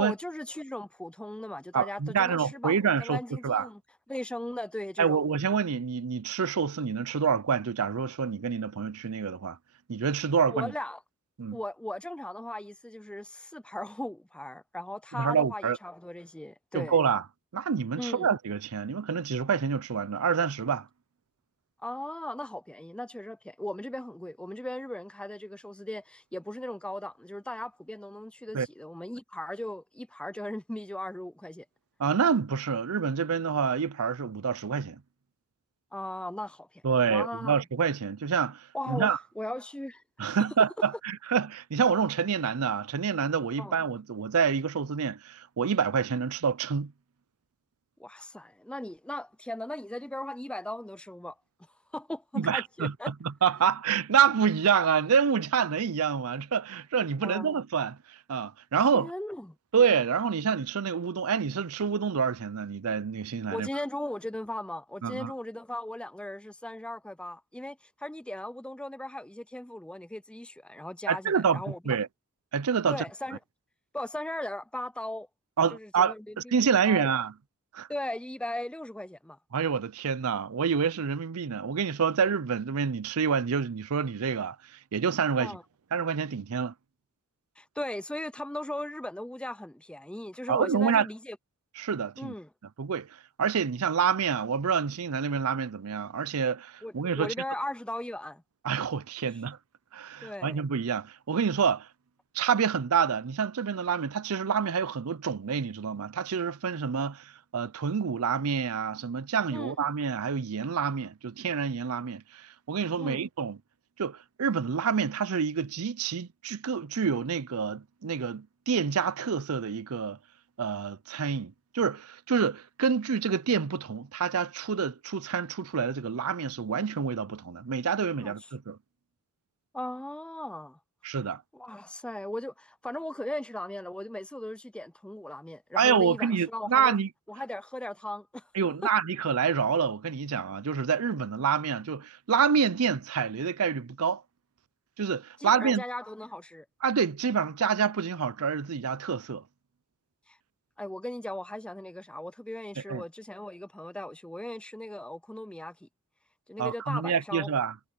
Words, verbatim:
我就是去这种普通的嘛，就大家都这种回转寿司是吧？卫生的，对。哎，我我先问你，你你吃寿司你能吃多少罐？就假如说你跟你的朋友去那个的话，你觉得吃多少罐？我俩，嗯、我我正常的话一次就是四盘或五盘，然后他的话也差不多这些，就够了。那你们吃不了几个钱，嗯、你们可能几十块钱就吃完了，二三十吧。哦，那好便宜，那确实便宜。我们这边很贵，我们这边日本人开的这个寿司店也不是那种高档的，就是大家普遍都能去得起的。我们一盘就一盘折合人民币就二十五块钱。啊，那不是日本这边的话，一盘是五到十块钱。啊，那好便宜。对，五到十块钱，就像哇，我我要去。你像我这种成年男的啊，成年男的我一般我、哦、我在一个寿司店，我一百块钱能吃到撑。哇塞，那你那天哪，那你在这边的话，你一百刀你都吃不饱。那不一样啊，那物价能一样吗？这这你不能这么算啊。然后对，然后你像你吃那个乌冬，哎，你是吃乌冬多少钱呢？你在那个新西兰？我今天中午这顿饭嘛，我今天中午这顿饭我两个人是三十二块八，因为他说你点完乌冬之后那边还有一些天妇罗，你可以自己选，然后加进来。哎，这个倒不贵。哎，这个倒真三十不三十二点八刀。哦啊，新西兰元啊。对，就一百六十块钱嘛。哎呦我的天呐，我以为是人民币呢。我跟你说，在日本这边你吃一碗，你就你说你这个也就三十块钱，三十、嗯、块钱顶天了。对，所以他们都说日本的物价很便宜，就是我现在理解。是的，挺不贵。嗯、而且你像拉面啊，我不知道你新西兰那边拉面怎么样，而且我跟你说，我这边二十刀一碗。哎呦我天呐，对，完全不一样。我跟你说。差别很大的，你像这边的拉面，它其实拉面还有很多种类，你知道吗？它其实分什么呃豚骨拉面呀、啊，什么酱油拉面、啊，还有盐拉面，就是天然盐拉面。我跟你说，每一种、嗯、就日本的拉面，它是一个极其具个具有那个那个店家特色的一个呃餐饮，就是就是根据这个店不同，他家出的出餐出出来的这个拉面是完全味道不同的，每家都有每家的特色。哦。是的，哇塞，我就反正我可愿意吃拉面了，我就每次我都是去点豚骨拉面。哎呦，我跟你，那你我还得喝点汤。哎呦，那你可来饶了，我跟你讲啊，就是在日本的拉面，就拉面店踩雷的概率不高，就是拉面家家都能好吃啊。对，基本上家家不仅好吃，而且自己家特色。哎，我跟你讲，我还想起那个啥，我特别愿意吃。我之前我一个朋友带我去，我愿意吃那个 okonomiyaki， 就那个叫大阪烧。是吧？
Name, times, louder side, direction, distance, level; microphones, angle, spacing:
voice 1, 0.0-3.8 4.1-5.2 10.5-11.0 11.5-17.0 18.0-18.3 21.8-31.7 35.9-37.6 38.7-40.4 40.8-40.9 43.6-43.7 48.0-51.4 51.9-53.1 57.2-57.5 58.9-59.6 63.5-72.0 72.9-73.4 73.9-75.3 75.7-76.5 76.8-77.1 77.9-79.4 85.4-85.6 87.6-91.4 92.2-92.5 96.8-98.4 100.2-100.6 109.5-109.8 113.0-113.3 128.0-128.4 129.7-130.8 131.5-137.0 137.3-138.5 145.4-146.7 150.3-150.4 150.8-155.9 156.5-157.5, left 1 dB, 5° left, 0.4 m, -38 dB
voice 2, 1.7-3.7 5.0-9.6 9.9-10.7 11.4-11.6 15.1-15.8 16.7-17.2 17.5-20.9 28.5-28.7 32.0-35.0 36.8-39.2 40.2-46.9 52.3-58.0 58.3-59.1 59.7-63.7 65.0-65.3 71.1-72.1 72.5-73.0 75.6-77.3 77.7-77.9 79.5-84.6 84.9-85.6 85.9-86.7 90.5-91.1 91.8-92.3 92.8-93.1 93.4-97.3 98.6-99.6 99.9-101.9 102.3-113.6 114.0-120.2 120.6-128.8 131.0-131.4 135.8-137.1 138.5-144.2 145.0-145.8 146.8-149.4 152.9-153.0 156.6-157.7, right 6 dB, 80° right, 0.6 m, -27 dB
head